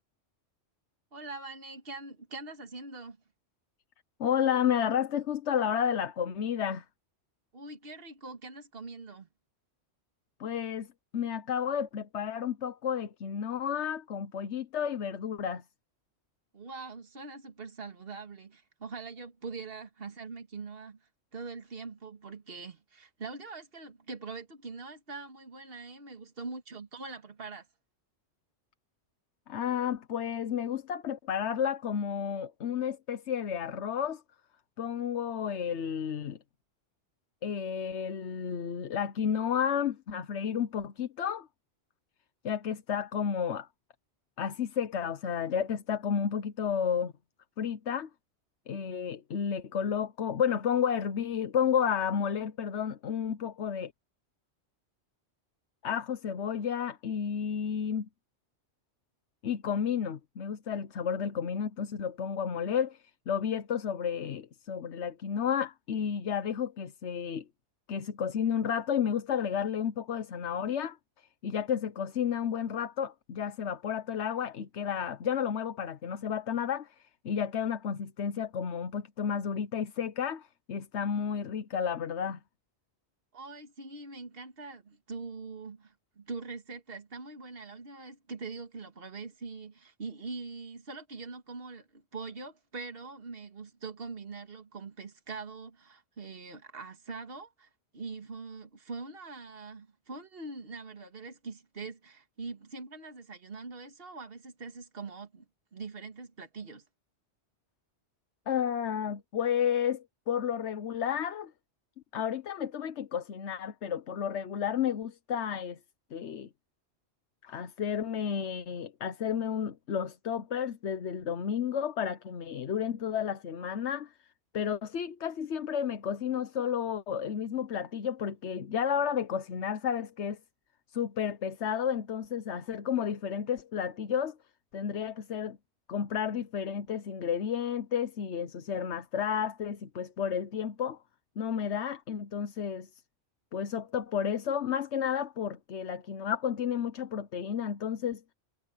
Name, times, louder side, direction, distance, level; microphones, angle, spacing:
voice 1, 1.1-3.2 7.5-9.3 16.5-21.0 21.3-27.7 83.3-105.5 105.7-106.8, right 4 dB, 55° right, 2.2 m, -43 dB
voice 2, 4.2-6.8 10.4-15.6 29.5-34.2 34.8-36.4 37.4-41.5 42.4-43.7 44.4-47.1 47.6-48.1 48.7-53.9 55.8-58.1 59.4-67.5 67.9-82.4 108.5-111.5 112.1-115.8 116.1-116.5 117.4-124.1 124.5-130.4 130.9-134.4 134.7-135.6 135.9-141.0 141.4-142.9 143.5-148.2, left 8 dB, 85° left, 1.2 m, -32 dB
omnidirectional pair, 1.1 m